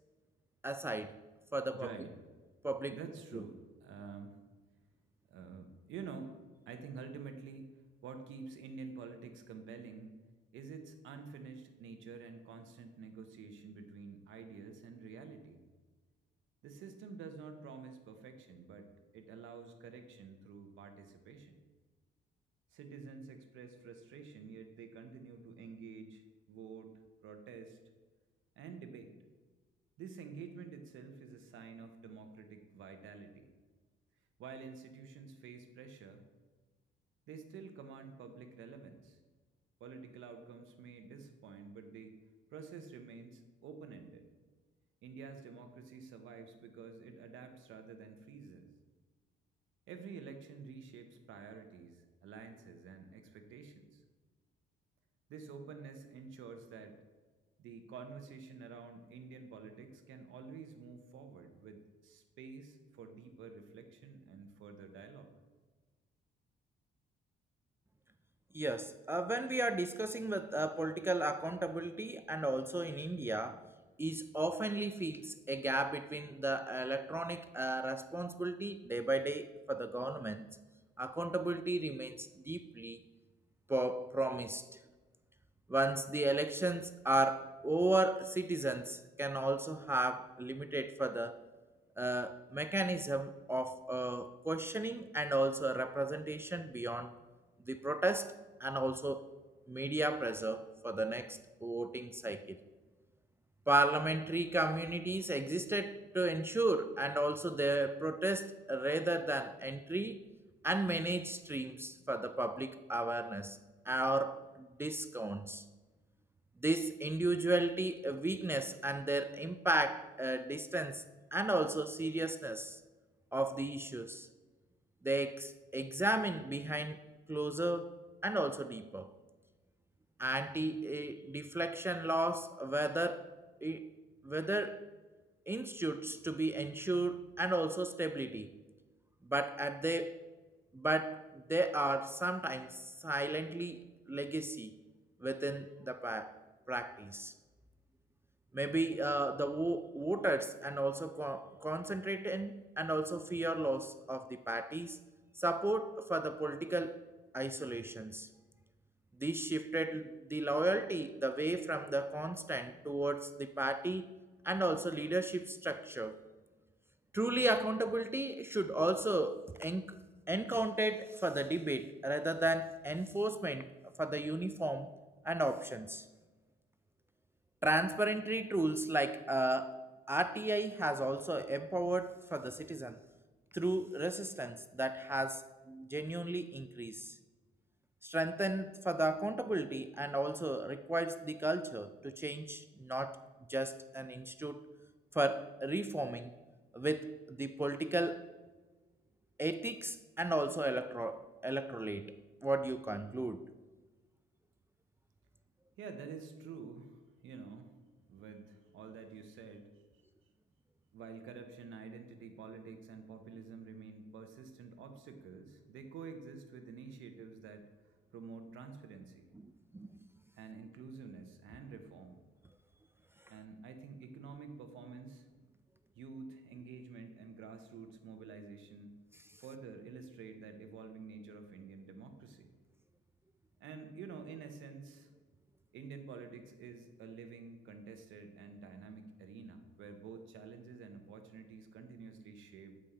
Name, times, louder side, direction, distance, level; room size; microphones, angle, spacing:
voice 1, 0.6-1.1 1.5-1.9 2.6-3.0 68.5-73.6 74.0-80.5 81.0-83.0 83.7-84.8 85.7-91.4 92.0-97.1 97.7-98.3 98.6-99.3 99.7-102.6 103.7-110.2 110.6-113.6 113.9-115.6 116.6-121.0 121.3-122.8 123.3-124.3 125.0-127.0 127.3-127.9 128.2-129.1 130.2-133.3 133.6-133.9 134.2-134.8 135.5-138.5 139.2-140.2 140.7-144.8 145.2-146.3 146.7-147.3 148.5-155.0 155.4-157.0 157.3-158.3 159.2-164.1 164.4-166.2 167.1-170.0 170.3-173.6 174.0-174.9 175.2-176.1 177.6-179.8 180.1-183.0 183.5-187.2 188.0-193.2 193.5-194.6 195.1-196.3 196.7-198.2 199.4-202.1 202.4-203.5 219.7-219.9, right 2 dB, 10° right, 0.3 m, -34 dB
voice 2, 1.7-2.2 2.9-4.4 5.3-6.4 6.7-7.8 8.0-10.2 10.5-15.6 16.6-21.6 22.7-27.8 28.6-29.1 30.0-33.5 34.4-36.2 37.3-39.2 39.8-42.2 42.5-44.3 45.0-48.7 49.9-54.0 55.3-57.0 57.6-65.3 205.8-207.7 208.1-209.7 210.9-217.7 218.1-219.3 220.4-222.2 223.3-225.3 226.0-228.9 229.4-232.5 233.6-235.1 235.7-242.8, right 5 dB, 80° right, 0.9 m, -49 dB
7.4 x 5.1 x 4.2 m
cardioid pair, 90°, 20 cm